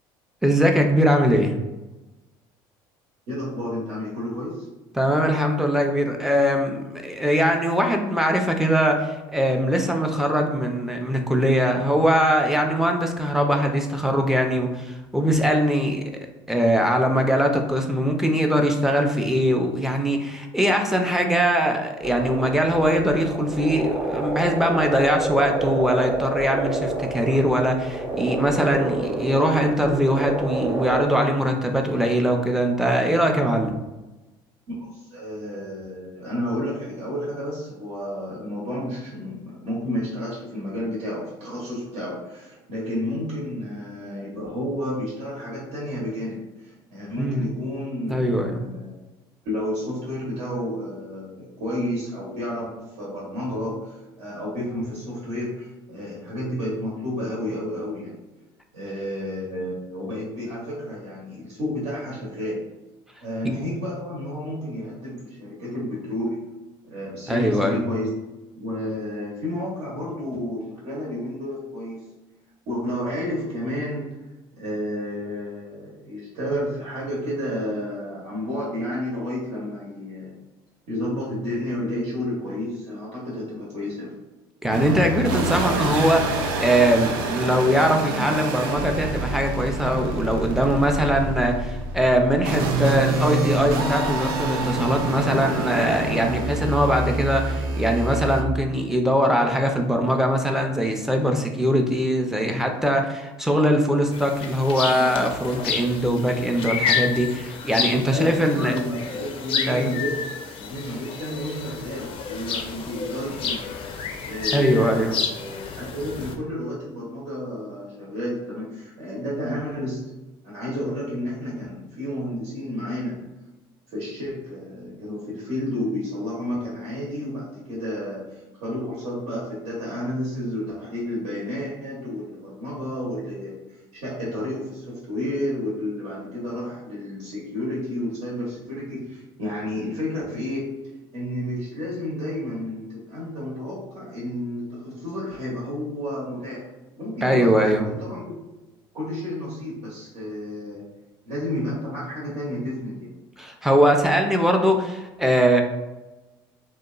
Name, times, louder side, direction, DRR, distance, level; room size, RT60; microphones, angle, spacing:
voice 1, 0.4-1.6 5.0-16.0 16.5-33.7 47.2-47.5 48.1-48.7 67.3-67.8 84.6-108.7 109.7-109.9 114.5-115.2 147.2-147.9 153.4-155.6, equal, 5° right, 3 dB, 0.4 m, -21 dB
voice 2, 3.3-4.7 34.8-49.0 49.4-58.2 58.7-62.7 63.2-66.5 66.9-68.1 68.5-72.1 72.7-74.2 74.6-80.3 80.9-84.2 96.8-97.0 108.1-113.7 114.2-120.0 120.4-123.2 123.9-140.7 141.1-146.7 147.0-148.2 148.9-150.9 151.2-153.1, left 1 dB, 70° right, -6 dB, 0.9 m, -31 dB
sound 1, 22.0-31.0, right 2 dB, 40° right, 0.8 m, -28 dB
sound 2, 84.7-98.4, right 2 dB, 85° right, 0.4 m, -26 dB
sound 3, 104.1-116.4, left 6 dB, 50° left, 0.4 m, -30 dB
2.8 x 2.2 x 2.3 m, 1.1 s
hypercardioid pair, 75°, 12 cm